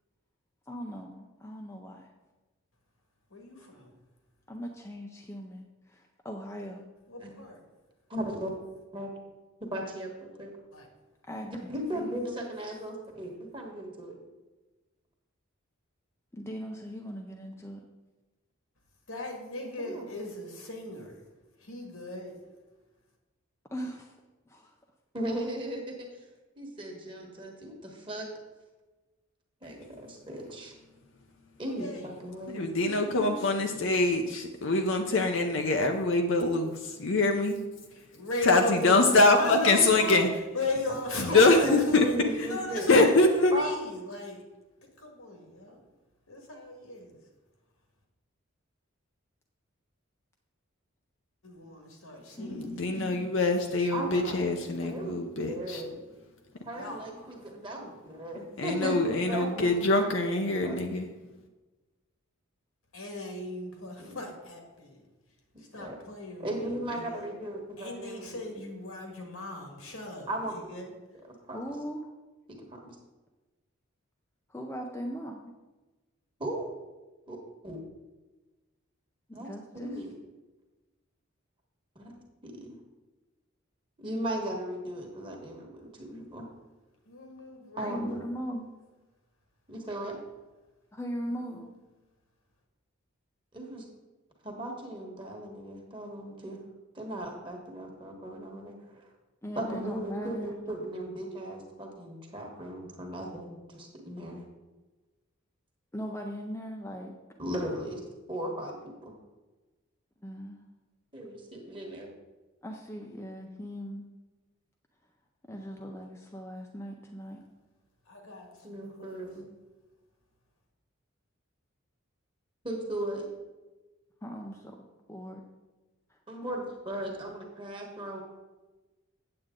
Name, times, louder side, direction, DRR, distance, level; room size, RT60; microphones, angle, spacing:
voice 1, 0.7-2.1 4.5-6.9 11.2-11.7 16.3-17.8 23.7-24.2 24.5-24.8 52.4-53.4 71.5-72.1 74.5-75.5 79.3-80.0 87.8-88.7 90.9-91.7 99.4-100.5 105.9-107.1 110.2-110.6 112.6-114.1 115.5-117.4 124.2-124.8 125.1-125.4 126.1-126.2, equal, 10° left, 1 dB, 0.5 m, -39 dB
voice 2, 3.3-3.9 7.1-7.6 10.7-10.9 11.9-12.5 19.1-21.1 21.6-22.4 31.6-32.1 32.8-33.8 38.1-40.3 40.5-44.4 45.0-45.8 46.3-47.2 51.4-52.7 56.7-57.4 62.9-65.0 65.6-67.3 67.8-70.9 87.1-88.0 118.1-118.5 119.0-119.2, left 2 dB, 75° left, 2 dB, 1.8 m, -37 dB
voice 3, 8.1-8.5 8.9-9.1 9.6-10.5 11.4-14.2 19.6-20.1 25.1-26.2 26.6-28.3 29.6-30.7 31.6-32.8 41.3-42.9 43.5-43.7 52.1-52.7 53.9-56.0 56.6-59.7 60.0-60.4 60.6-60.8 64.0-64.2 65.8-66.0 66.4-68.4 70.3-70.9 71.1-71.6 72.5-73.0 76.4-76.6 77.3-77.4 77.6-77.8 79.3-80.1 81.9-82.1 82.4-82.7 84.0-86.5 87.8-88.2 89.7-90.2 93.5-93.8 94.4-96.6 96.9-99.1 99.6-104.4 107.4-108.0 108.3-109.1 111.1-112.1 118.6-119.4 122.6-123.3 126.3-128.2, right 1 dB, 25° right, 1 dB, 1.4 m, -37 dB
voice 4, 32.5-37.6 38.4-40.3 41.2-42.0 42.9-43.5 52.5-55.8 58.6-61.1, left 2 dB, 60° left, 4 dB, 0.6 m, -24 dB
8.8 x 7.7 x 3.7 m, 1.2 s
head